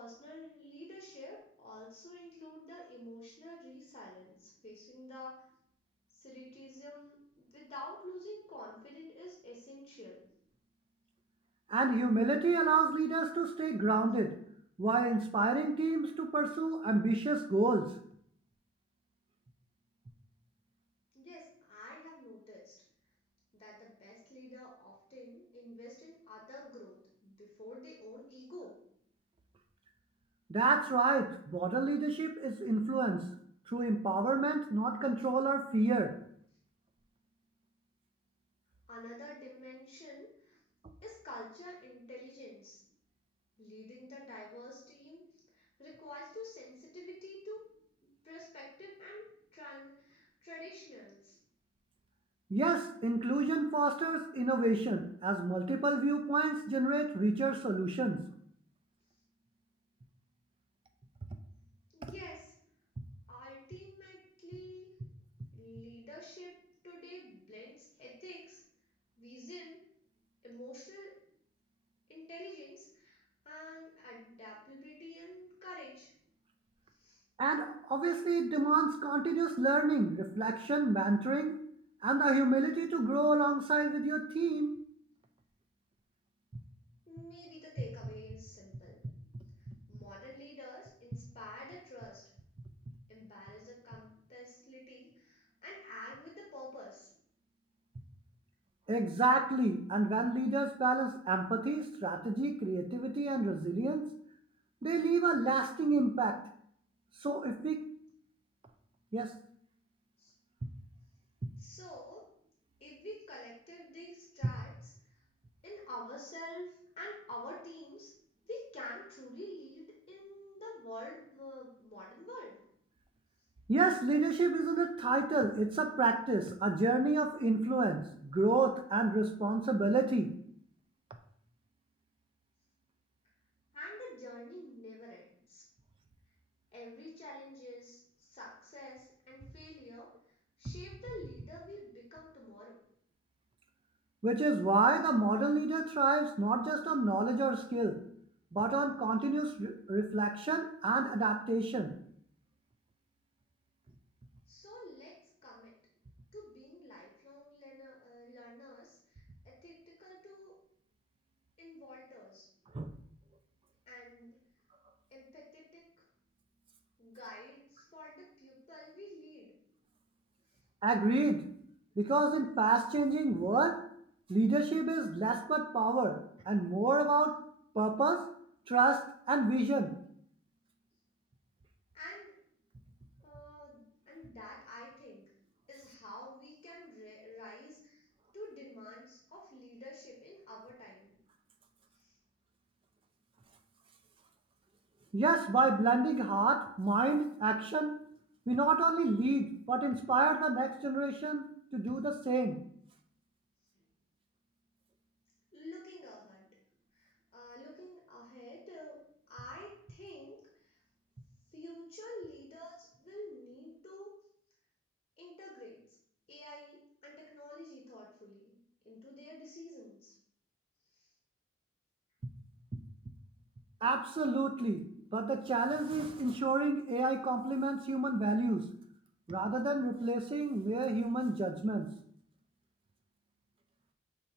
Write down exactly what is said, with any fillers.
Personal leadership also include the emotional resilience. Facing the criticism without losing confidence is essential. And humility allows leaders to stay grounded while inspiring teams to pursue ambitious goals. Yes, I have noticed that the best leader often invest in other growth before their own ego. That's right. Modern leadership is influence through empowerment, not control or fear. Another dimension is culture intelligence. Leading the diverse team requires to sensitivity to perspective and tran- traditionals. Yes, inclusion fosters innovation as multiple viewpoints generate richer solutions. Yes, ultimately, leadership today blends ethics, vision, emotional intelligence, and adaptability and courage. And obviously, it demands continuous learning, reflection, mentoring, and the humility to grow alongside with your team. Maybe the takeaway is simple. Modern leaders inspire the trust, embrace the complexity, and act with the purpose. Exactly. And when leaders balance empathy, strategy, creativity, and resilience, they leave a lasting impact. So, if we, yes, So, if we collected these traits in ourselves and our teams, we can truly lead in the world, uh, modern world. yes, leadership isn't a title, it's a practice, a journey of influence, growth, and responsibility. And the journey never ends. Every challenges, success, and failure shape the leader we become tomorrow. Which is why the modern leader thrives not just on knowledge or skill, but on continuous re- reflection and adaptation. So let's commit to being lifelong learner, uh, learners, ethical to involvers, and empathetic guides for the people we lead. Agreed. Because in fast changing world, leadership is less but power and more about purpose, trust, and vision. And uh, and that I think is how we can ri- rise to demands of leadership in our time. Yes, by blending heart, mind, action, we not only lead but inspire the next generation to do the same. Looking ahead, uh, looking ahead, uh, I think future leaders will need to integrate A I and technology thoughtfully into their decisions. Absolutely. But the challenge is ensuring A I complements human values rather than replacing mere human judgments.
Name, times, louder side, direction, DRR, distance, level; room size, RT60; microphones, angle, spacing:
voice 1, 0.0-5.4 6.1-10.2 21.1-22.7 23.5-27.0 27.2-28.7 38.9-40.6 41.0-42.8 43.6-45.2 45.5-47.6 48.0-49.2 49.5-51.4 61.9-62.5 63.3-64.9 65.5-66.5 66.8-68.6 69.2-69.8 70.4-71.1 72.1-76.1 76.9-77.2 87.1-89.0 89.9-92.2 93.1-97.1 110.2-110.3 111.6-112.2 112.8-115.2 115.6-118.1 118.4-122.6 133.7-135.6 136.7-140.1 140.6-142.8 154.5-155.1 155.4-155.7 156.3-160.5 161.6-162.5 163.9-164.4 165.1-165.8 167.0-169.5 181.9-182.3 183.2-185.2 185.7-188.0 188.3-191.2 191.9-192.1 205.5-206.5 206.9-209.0 209.3-210.8 211.5-214.1 215.2-215.8 216.3-218.6 218.8-220.1 221.0-221.1, left 1 dB, 35° left, -2 dB, 0.8 m, -49 dB
voice 2, 11.7-14.4 14.8-17.9 30.5-33.2 33.7-36.2 52.5-58.2 62.0-62.1 77.4-81.6 82.0-84.7 89.7-89.8 98.9-104.1 104.8-106.4 107.2-107.8 109.1-109.3 123.7-130.3 144.2-148.0 148.5-151.9 162.7-162.9 170.8-171.4 172.0-173.8 174.3-176.2 176.5-177.4 177.7-178.2 178.7-179.9 195.1-197.9 198.5-202.6 223.8-224.8 225.1-228.7 229.3-231.9, right 3 dB, 30° right, 7 dB, 0.4 m, -30 dB
5.6 x 3.2 x 2.7 m, 0.65 s
head